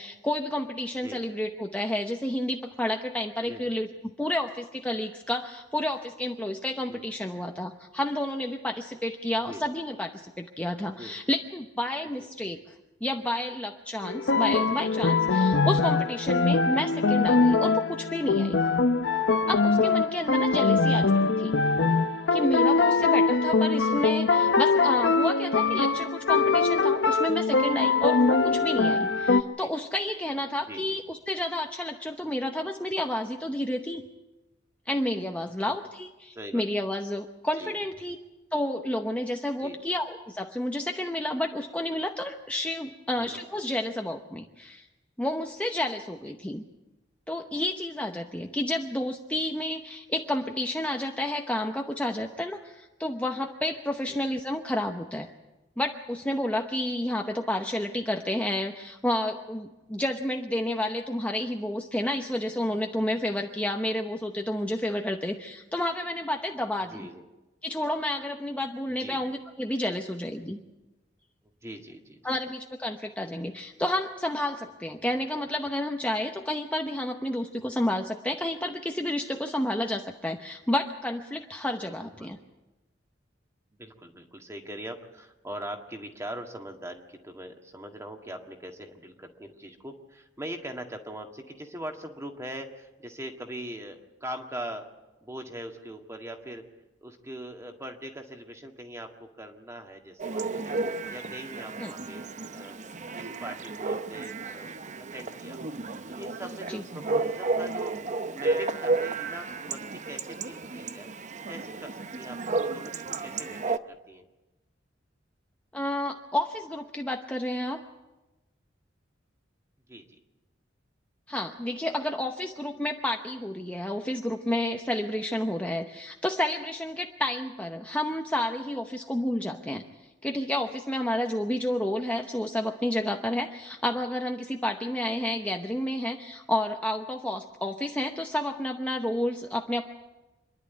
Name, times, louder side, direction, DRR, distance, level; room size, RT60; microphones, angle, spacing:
voice 1, 0.0-12.7 13.0-18.6 19.5-21.0 21.4-21.5 22.3-34.0 34.9-38.2 38.5-44.9 45.2-46.6 47.3-55.3 55.8-67.1 67.6-70.6 72.2-82.4 101.8-101.9 106.7-106.8 115.7-117.8 121.3-129.8 130.2-139.8, left 1 dB, 10° left, 3 dB, 0.9 m, -30 dB
sound 1, 14.0-29.4, left 4 dB, 70° left, 0.8 m, -23 dB
voice 2, 20.9-21.2 29.6-29.7 30.7-31.0 35.7-35.8 36.3-36.6 37.6-37.7 39.6-39.8 43.2-43.4 54.1-54.2 66.9-67.2 68.9-69.2 71.4-72.2 82.0-82.3 83.8-94.8 95.2-96.6 97.0-100.8 101.1-102.2 102.5-102.8 103.2-104.8 105.1-105.6 106.1-107.9 108.2-111.1 111.5-114.2 119.9-120.2 131.4-131.5, right 1 dB, 15° right, 4 dB, 1.8 m, -41 dB
Chatter / Bark / Livestock farm animals working animals, 100.2-113.8, right 3 dB, 40° right, 0.7 m, -32 dB
26.5 x 11.0 x 9.5 m, 1.0 s
head